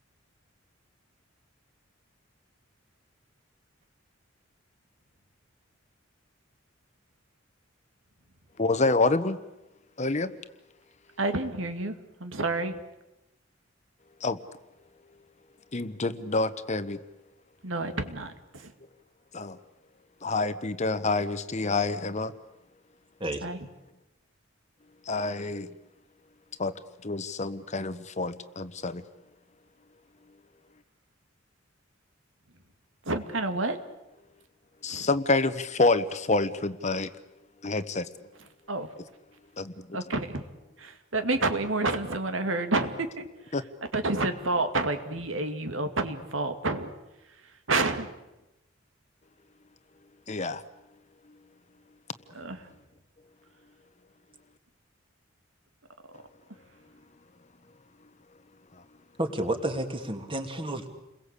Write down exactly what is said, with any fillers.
Was I audible earlier? I didn't hear you. I'm sorry. Oh, you did not hear me. No, I did not. Oh. Hi, Peter. Hi, Misty. Hi, Emma. Hey. Hi. I thought it was some kind of fault. I'm sorry. Some kind of what? Some kind of fault, fault with my headset. Oh, okay. That makes way more sense than what I heard. I thought you said vault, like V A U L T, vault. Yeah. Uh. Okay, what the heck is intentional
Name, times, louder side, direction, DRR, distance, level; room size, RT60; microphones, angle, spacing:
voice 1, 8.6-9.4 10.0-10.3 14.2-14.4 15.7-17.0 19.3-19.6 20.2-22.3 25.0-25.7 26.6-26.7 27.0-29.0 34.8-37.1 37.6-38.1 39.6-40.0 43.5-43.6 50.3-50.6, left 3 dB, 35° left, 12 dB, 1.1 m, -27 dB
voice 2, 11.2-12.8 17.6-18.7 23.4-23.6 33.0-33.8 34.9-35.1 38.7-38.9 39.9-40.4 40.8-43.6 43.9-46.9 47.3-48.1 52.3-52.7, right 2 dB, 80° right, 8 dB, 2.4 m, -29 dB
voice 3, 59.2-60.9, right 1 dB, 25° right, 6 dB, 2.9 m, -31 dB
29.5 x 22.0 x 8.4 m, 0.96 s
head